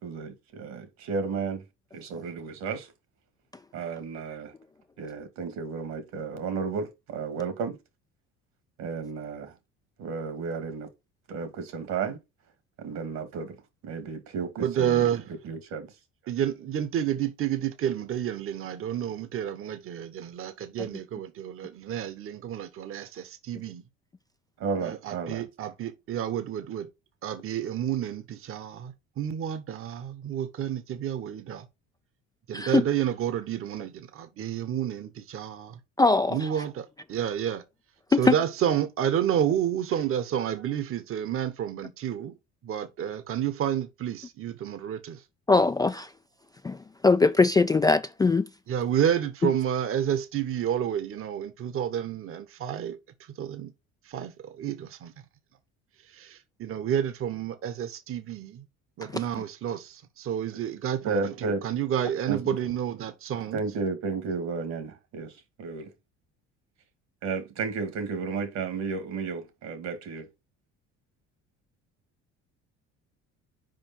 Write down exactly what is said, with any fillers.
the uh, chairman is already with us. And uh, yeah, thank you very much, uh, Honorable. Uh, welcome. And uh, uh, we are in a uh, question time. And then after maybe a few questions, but, uh, chance. Jen jen tega dit tega dit kelm da yen ling I don't know mutera mo ngaje jen la ka jen ne ko wonte wala na ling ko la chola S S T V ala abi abi ya wet wet wet abi emunen ti cha ngwa da ngwa kan che bia we da jen da da yen go ro di mo na jen abi emunen ti cha oh ngwa da yeah yeah so that song I don't know who who sung that song. I believe it's a man from Bantu, but uh, can you find it please, you the moderators? Oh, I'll be appreciating that. Mm-hmm. Yeah, we heard it from uh, S S T V all the way, you know, in two thousand five, two thousand five or eight or something. You know, we heard it from S S T V, but now it's lost. So is the guy from uh, Bantu. Uh, Can you guys, anybody know that song? Thank you, thank you, uh, Nyanya. Yes, we will. Uh, thank you, thank you very much. Uh, Mio, Mio, uh, back to you.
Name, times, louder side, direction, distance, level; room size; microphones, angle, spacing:
voice 1, 0.0-1.6 1.9-2.9 3.7-4.5 5.0-7.8 8.8-9.5 10.0-10.9 11.3-12.2 12.8-13.6 13.8-15.9 24.6-25.5 61.0-61.6 62.3-62.4 63.5-65.3 65.6-65.9 67.2-70.3, right 5 dB, 65° right, 2.2 m, -33 dB
voice 2, 14.6-15.2 16.3-23.8 24.8-26.9 27.2-31.6 32.5-35.8 36.3-37.6 38.2-42.3 42.6-45.2 48.7-53.0 53.4-53.7 54.1-55.1 56.1-58.6 59.0-63.6, right 10 dB, 50° right, 1.1 m, -30 dB
voice 3, 36.0-36.4 38.1-38.3 45.5-46.1 46.6-46.8 47.0-48.5, left 3 dB, 15° left, 0.3 m, -21 dB
5.3 x 5.0 x 5.5 m
cardioid pair, 115°, 29 cm